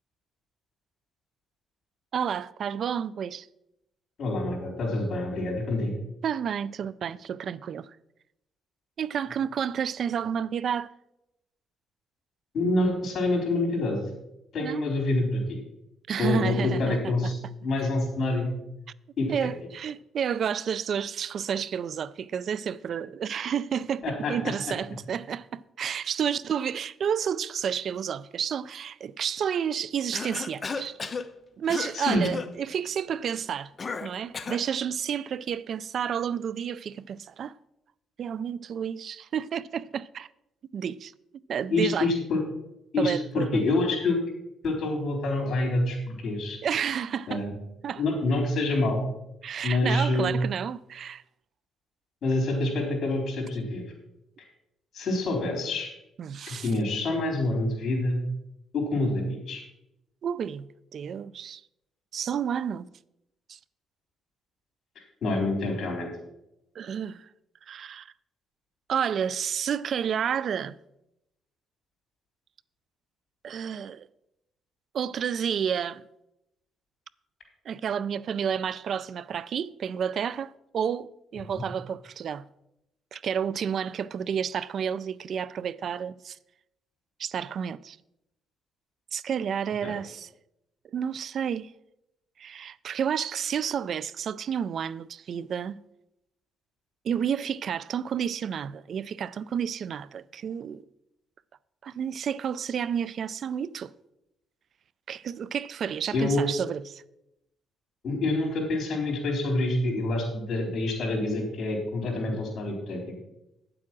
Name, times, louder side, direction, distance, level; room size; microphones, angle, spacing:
voice 1, 2.1-3.5 6.2-8.0 9.0-10.9 14.6-14.8 16.1-17.0 17.8-17.9 19.3-24.0 24.3-31.0 31.6-33.7 34.0-37.5 38.2-40.3 40.7-41.1 41.5-42.1 43.0-43.8 46.6-47.4 47.8-48.0 49.4-51.2 56.2-56.7 60.2-61.6 62.1-62.8 63.5-63.6 66.8-67.3 67.7-68.1 68.9-70.8 73.4-74.1 74.9-76.0 77.7-82.5 83.1-86.4 87.2-88.0 89.1-90.3 90.9-91.7 92.4-95.8 97.0-100.8 101.8-103.9 105.1-107.0, right 8 dB, 60° right, 0.4 m, -30 dB
voice 2, 4.2-5.9 12.5-14.0 14.5-15.6 16.2-18.5 19.2-19.5 24.0-24.5 31.9-32.3 41.7-42.4 42.9-44.2 44.6-46.6 47.3-47.5 48.0-49.0 49.6-50.3 52.2-53.8 54.9-55.9 56.5-58.2 58.7-59.6 65.0-66.1 81.5-81.6 89.8-89.9 106.1-106.5 108.0-113.0, left 2 dB, 60° left, 4.0 m, -27 dB
Cough, 30.1-31.3 31.7-32.0 32.2-32.5 33.8-34.7, left 4 dB, 35° left, 0.9 m, -34 dB
9.6 x 7.6 x 6.0 m
cardioid pair, 90°, 0 cm